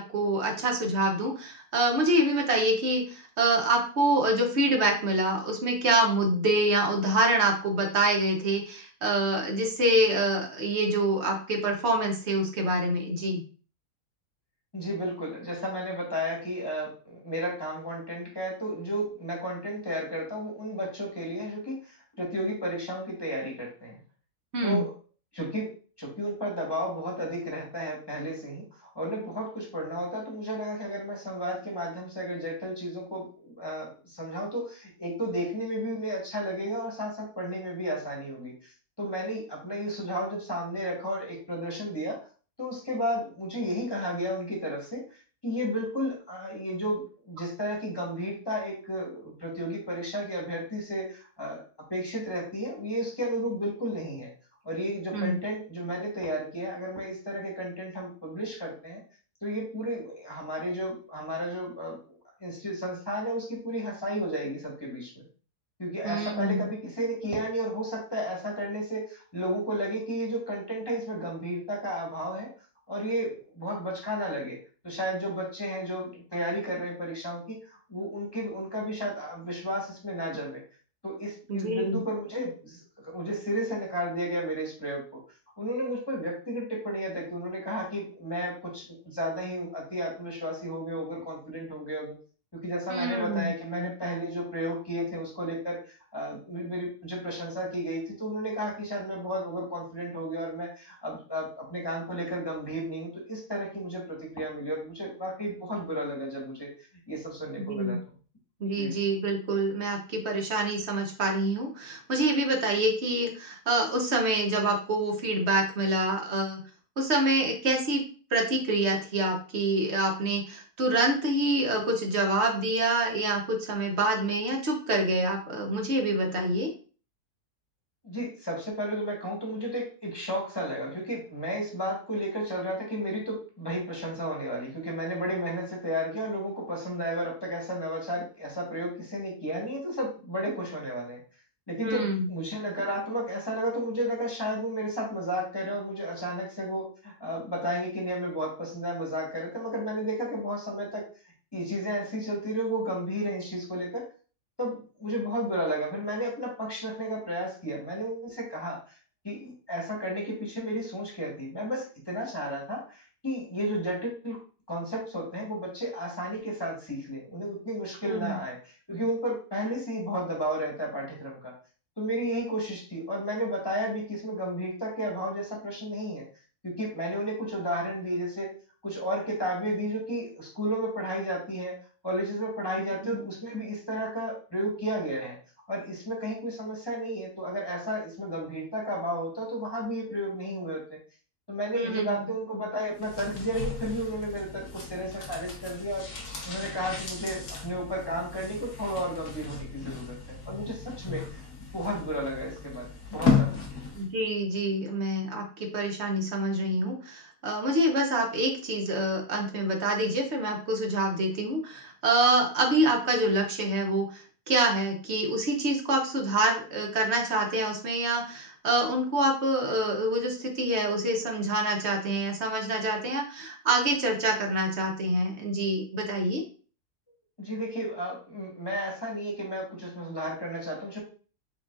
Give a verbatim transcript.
आपको अच्छा सुझाव दूँ। अ, मुझे ये भी बताइए कि अ, आपको जो फीडबैक मिला, उसमें क्या मुद्दे या उदाहरण आपको बताए गए थे अ, जिससे अ, ये जो आपके परफ़ॉर्मेंस थे उसके बारे में? जी। जी, बिल्कुल। जैसा मैंने बताया कि अ, मेरा काम कंटेंट का है, तो जो मैं कंटेंट तैयार करता हूँ, वो उन बच्चों के लिए है, जो कि प्रतियोगी परीक्षाओं की तैयारी करते हैं। हुँ, तो चूँकि चूँकि उन पर दबाव बहुत अधिक रहता है पहले से ही और उन्हें बहुत कुछ पढ़ना होता है, तो मुझे लगा कि अगर मैं संवाद के माध्यम से अगर जटिल चीज़ों को अ, समझाऊँ, तो एक तो देखने में भी उन्हें अच्छा लगेगा और साथ-साथ पढ़ने में भी आसानी होगी। तो मैंने अपना ये सुझाव जब सामने रखा और एक प्रदर्शन दिया, तो उसके बाद मुझे यही कहा गया उनकी तरफ से कि ये बिल्कुल अ, ये जो जिस तरह की गंभीरता एक प्रतियोगी परीक्षा के अभ्यर्थी से अ, अपेक्षित रहती है, ये इसके अनुरूप बिल्कुल नहीं है। और ये जो हुँ, कंटेंट जो मैंने तैयार किया है, अगर मैं इस तरह के कंटेंट हम पब्लिश करते हैं, तो ये पूरे हमारे जो हमारा जो अ, इंस्टी संस्थान है, उसकी पूरी हँसाई हो जाएगी सबके बीच में। क्योंकि ऐसा पहले हुँ, कभी किसी ने किया नहीं और हो सकता है ऐसा करने से लोगों को लगे कि ये जो कंटेंट है इसमें गंभीरता का अभाव है और ये बहुत बचकाना लगे। तो शायद जो बच्चे हैं जो तैयारी कर रहे हैं परीक्षाओं की, वो उनके उनका भी शायद अ, विश्वास इसमें ना जमे। तो इस इस जी। बिंदु पर मुझे स मुझे सिरे से नकार दिया गया मेरे इस प्रयोग को। उन्होंने मुझ पर व्यक्तिगत टिप्पणियाँ तक की। उन्होंने कहा कि मैं कुछ ज़्यादा ही अति आत्मविश्वासी हो गया, ओवर कॉन्फिडेंट हो गया हूँ। क्योंकि जैसा मैंने हुँ, बताया कि मैंने पहले जो प्रयोग किए थे उसको लेकर अ, मे मेरी मुझे प्रशंसा की गई थी, तो उन्होंने कहा कि शायद मैं बहुत ओवर कॉन्फिडेंट हो गया और मैं अब अब अपने काम को लेकर गंभीर नहीं हूँ। तो इस तरह की मुझे प्रतिक्रिया मिली और मुझे वाक़ई बहुत बुरा लगा जब मुझे ये सब सुनने को जी। मिला तो। जी, जी। जी, बिल्कुल, मैं आपकी परेशानी समझ पा रही हूँ। मुझे ये भी बताइए कि अ, उस समय जब आपको वो फीडबैक मिला अ, उस समय कैसी प्रतिक्रिया थी आपकी? आपने तुरंत ही अ, कुछ जवाब दिया या कुछ समय बाद में या चुप कर गए आप? अ, मुझे ये भी बताइए। जी, सबसे पहले तो मैं कहूँ तो मुझे तो एक एक शॉक सा लगा क्योंकि मैं इस बात को लेकर चल रहा था कि मेरी तो भई प्रशंसा होने वाली है क्योंकि मैंने बड़ी मेहनत से तैयार किया और लोगों को पसंद आएगा और अब तक ऐसा नवाचार, ऐसा प्रयोग किसी ने किया नहीं है तो सब बड़े खुश होने वाले हैं। लेकिन जब हुँ, मुझे नकारात्मक ऐसा लगा तो मुझे लगा शायद वो मेरे साथ मज़ाक कर रहे हैं और मुझे अचानक से वो अ, बताएँगे कि नहीं हमें बहुत पसंद आया, मज़ाक कर रहे थे। मगर मैंने देखा कि बहुत समय तक ये चीज़ें ऐसी ही चलती रही, वो गंभीर हैं इस चीज़ को लेकर। तब मुझे बहुत बुरा लगा। फिर मैंने अपना पक्ष रखने का प्रयास किया। मैंने उनसे कहा कि ऐसा करने के पीछे मेरी सोच क्या थी? मैं बस इतना चाह रहा था कि ये जो जटिल कॉन्सेप्ट्स होते हैं, वो बच्चे आसानी के साथ सीख लें, उन्हें उतनी मुश्किल ना हुँ, आए, क्योंकि उन पर पहले से ही बहुत दबाव रहता है पाठ्यक्रम का। तो मेरी यही कोशिश थी और मैंने बताया भी कि इसमें गंभीरता के अभाव जैसा प्रश्न नहीं है, क्योंकि मैंने उन्हें कुछ उदाहरण दिए, जैसे कुछ और किताबें दी जो कि स्कूलों में पढ़ाई जाती हैं, कॉलेजेस में पढ़ाई जाती है और उसमें भी इस तरह का प्रयोग किया गया है और इसमें कहीं कोई समस्या नहीं है। तो अगर ऐसा इसमें गंभीरता का अभाव होता तो वहाँ भी ये प्रयोग नहीं हुए होते। तो मैंने ये हुँ, बातें उनको बताई, अपना तर्क दिया, लेकिन फिर भी उन्होंने मेरे तर्क को सिरे से खारिज कर दिया और उन्होंने कहा कि मुझे अपने ऊपर काम करने को थोड़ा और गंभीर होने की ज़रूरत है। और मुझे सच में बहुत बुरा लगा इसके बाद, बहुत ज़्यादा। जी, जी, मैं आपकी परेशानी समझ रही हूँ। अ, मुझे बस आप एक चीज़ अ, अंत में बता दीजिए फिर मैं आपको सुझाव देती हूँ। अ, अभी आपका जो लक्ष्य है वो क्या है कि उसी चीज़ को आप सुधार अ, करना चाहते हैं उसमें या अ, उनको आप अ, वो जो स्थिति है उसे समझाना चाहते हैं या समझना चाहते हैं या आगे चर्चा करना चाहते हैं? जी, बताइए। जी देखिए, अ, म मैं ऐसा नहीं है कि मैं कुछ उसमें सुधार करना चाहता हूँ।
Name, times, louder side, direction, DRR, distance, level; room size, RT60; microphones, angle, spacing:
voice 1, 0.0-13.4 24.5-24.8 55.1-55.4 66.0-66.6 81.5-82.0 92.9-93.5 107.7-108.0 108.6-116.6 117.0-118.0 118.3-126.7 141.8-142.2 168.0-168.3 183.0-183.2 191.7-192.1 204.0-226.4, right 1 dB, 50° right, 3 dB, 1.1 m, -26 dB
voice 2, 14.7-24.0 24.6-24.9 25.3-25.7 26.0-38.7 39.0-42.2 42.6-45.0 45.4-51.6 51.9-54.3 54.6-59.0 59.4-62.0 62.4-65.2 65.8-72.5 72.9-74.6 74.8-80.6 81.0-85.2 85.6-92.1 92.6-106.7 107.1-108.0 108.7-109.0 128.0-141.2 141.7-151.0 151.5-154.0 154.6-158.8 159.2-164.4 164.7-171.5 172.0-176.2 176.6-178.5 178.8-181.8 182.0-185.4 185.7-191.0 191.5-196.0 196.4-201.4 201.7-203.6 227.4-231.0, equal, 15° left, -2 dB, 1.2 m, -33 dB
sound 1, 192.9-204.2 204.4-204.5, left 5 dB, 85° left, 1.7 m, -34 dB
4.8 x 3.8 x 2.4 m, 0.38 s
omnidirectional pair, 1.6 m